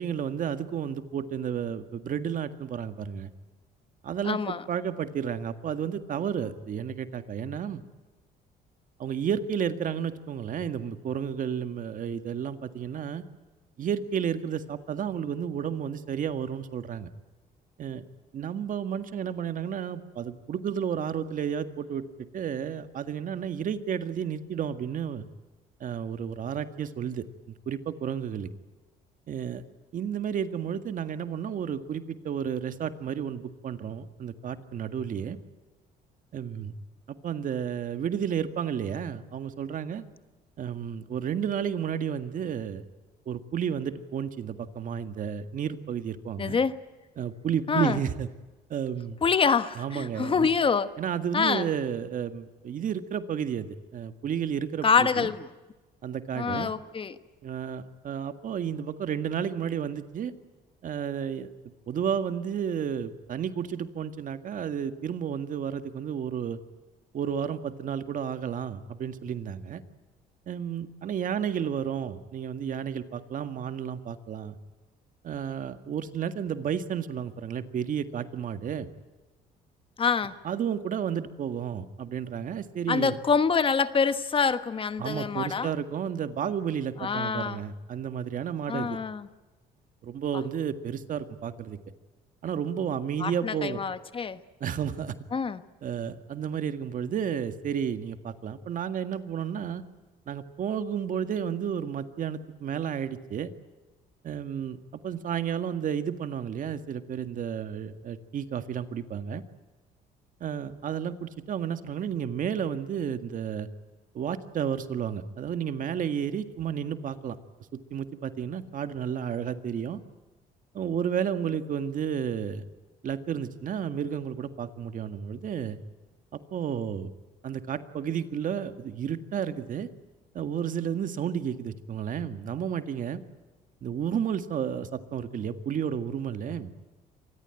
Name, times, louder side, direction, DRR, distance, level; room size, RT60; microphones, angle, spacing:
voice 1, 0.0-3.3 4.0-7.8 9.0-13.2 13.8-17.1 17.8-18.0 18.3-25.3 25.8-27.2 27.7-28.5 29.3-29.6 29.9-35.4 36.3-36.7 37.2-40.0 40.6-42.8 43.3-46.6 47.2-48.3 48.7-49.2 49.8-50.5 51.0-55.3 56.0-56.7 57.4-60.3 60.8-61.5 61.9-66.6 67.1-69.8 70.5-74.6 75.2-78.9 80.4-83.2 85.0-89.0 90.0-91.8 92.4-93.8 94.6-95.2 95.8-99.8 100.3-103.5 104.2-109.4 110.4-113.7 114.1-117.4 117.7-120.0 120.7-122.6 123.0-125.8 126.3-127.1 127.4-129.9 130.3-133.2 133.8-136.7, right 8 dB, 50° right, 10 dB, 1.8 m, -32 dB
voice 2, 4.2-4.6 46.4-46.7 47.7-48.0 49.2-50.9 51.3-51.7 54.8-55.5 56.4-57.2 80.0-80.3 82.9-85.7 87.0-87.6 88.7-89.3 93.2-94.4 95.3-95.6, left 5 dB, 30° left, 12 dB, 1.2 m, -26 dB
25.5 x 20.0 x 9.1 m, 1.2 s
cardioid pair, 110°, 17 cm